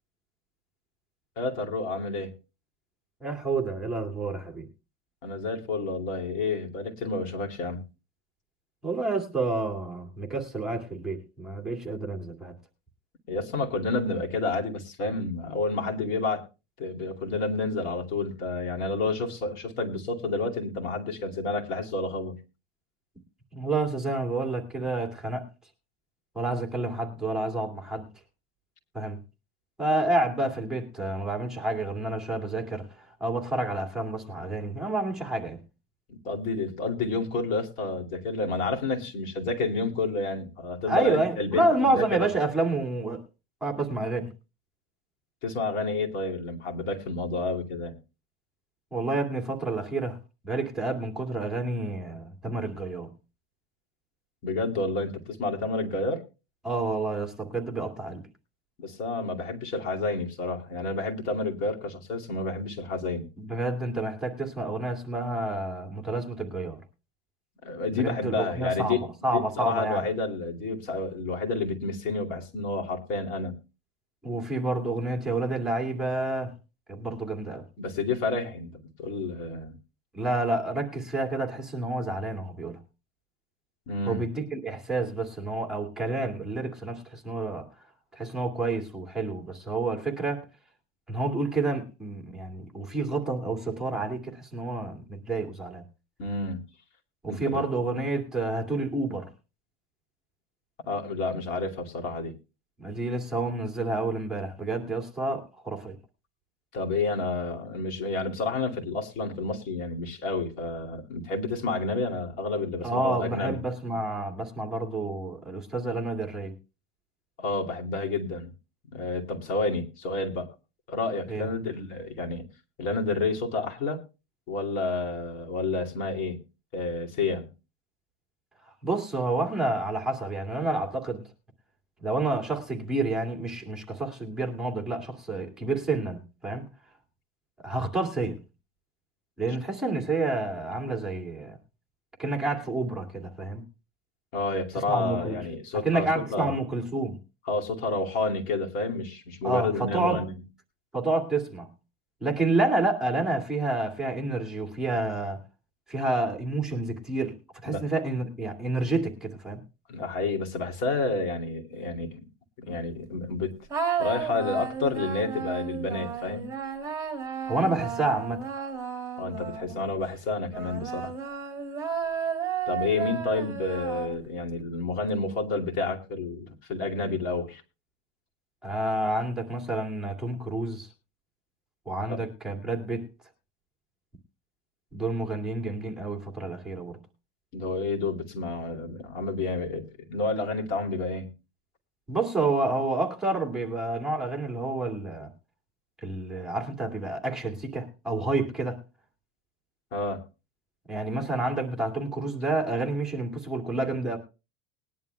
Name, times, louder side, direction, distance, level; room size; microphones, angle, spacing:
voice 1, 1.4-2.3 5.2-7.8 13.3-16.4 16.8-22.4 36.1-42.3 45.4-48.0 54.4-56.2 58.8-63.3 67.6-73.6 77.8-79.8 83.9-84.2 96.2-96.6 97.3-97.6 100.9-102.3 106.7-113.6 117.4-118.5 118.9-120.5 120.9-122.4 122.8-124.0 124.5-126.4 126.7-127.5 144.3-146.5 147.4-150.2 157.7-157.9 159.9-162.2 162.6-163.6 164.0-166.5 169.2-171.1 172.7-177.6 182.1-182.2 187.5-191.3 199.9-200.2, left 3 dB, 50° left, 2.6 m, -30 dB
voice 2, 3.2-4.7 8.8-12.6 23.5-25.5 26.3-28.0 28.9-29.2 29.8-35.6 40.9-43.2 43.6-44.3 48.9-50.2 50.4-53.1 56.6-58.2 63.4-66.8 68.0-69.0 69.2-70.0 74.2-76.5 76.9-77.6 80.1-82.8 84.1-87.7 88.1-90.4 91.1-95.8 97.2-99.3 102.8-106.0 112.8-116.5 121.3-121.5 128.8-131.2 132.0-136.6 137.6-138.4 139.4-141.6 142.2-143.6 144.9-145.4 145.8-147.2 149.4-150.3 150.9-151.7 152.2-155.4 155.9-157.3 157.6-159.6 167.5-168.5 178.6-180.9 181.9-183.1 184.9-187.0 192.1-195.3 196.0-198.8 200.9-204.2, right 2 dB, 5° right, 2.3 m, -29 dB
sound 1, 163.7-169.9 170.5-174.4, right 7 dB, 20° right, 2.9 m, -33 dB
20.5 x 11.0 x 2.2 m
supercardioid pair, 145°, 19 cm